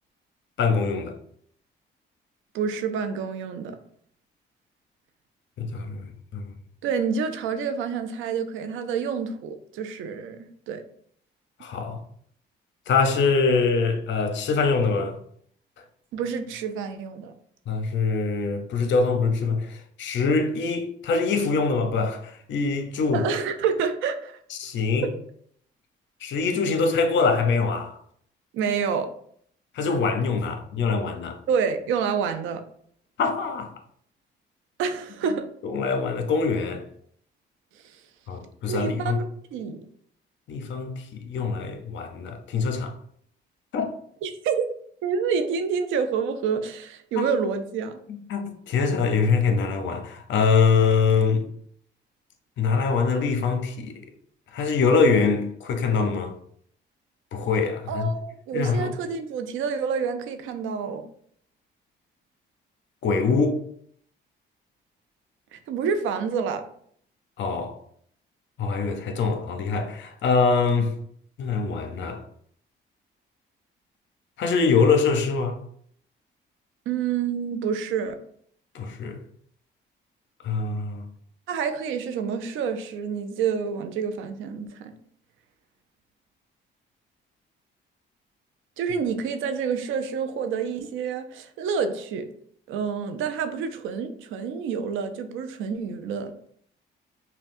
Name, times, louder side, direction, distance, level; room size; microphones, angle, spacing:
voice 1, 0.6-1.2 5.6-6.1 6.3-6.5 11.6-12.0 12.9-15.2 17.7-23.3 24.5-25.1 26.2-28.0 29.7-31.4 33.2-33.7 35.6-36.8 38.3-39.2 40.5-42.9 43.7-43.9 47.2-47.3 48.1-51.4 52.6-54.0 54.5-56.3 57.3-58.1 58.5-58.9 63.0-63.6 67.4-67.7 68.6-70.9 71.4-72.2 74.4-75.6 78.7-79.2 80.4-81.0, left 4 dB, 65° left, 0.7 m, -24 dB
voice 2, 2.5-3.8 6.8-10.4 10.7-10.8 16.1-17.3 23.1-24.4 28.5-29.1 31.5-32.6 34.8-35.5 37.8-38.0 38.7-39.2 39.5-39.8 44.2-44.7 45.0-48.0 57.9-61.0 65.5-66.6 76.9-78.2 81.5-84.9 88.8-92.3 92.7-96.3, right 6 dB, 90° right, 0.5 m, -28 dB
5.6 x 2.3 x 2.6 m
cardioid pair, 90°, 20 cm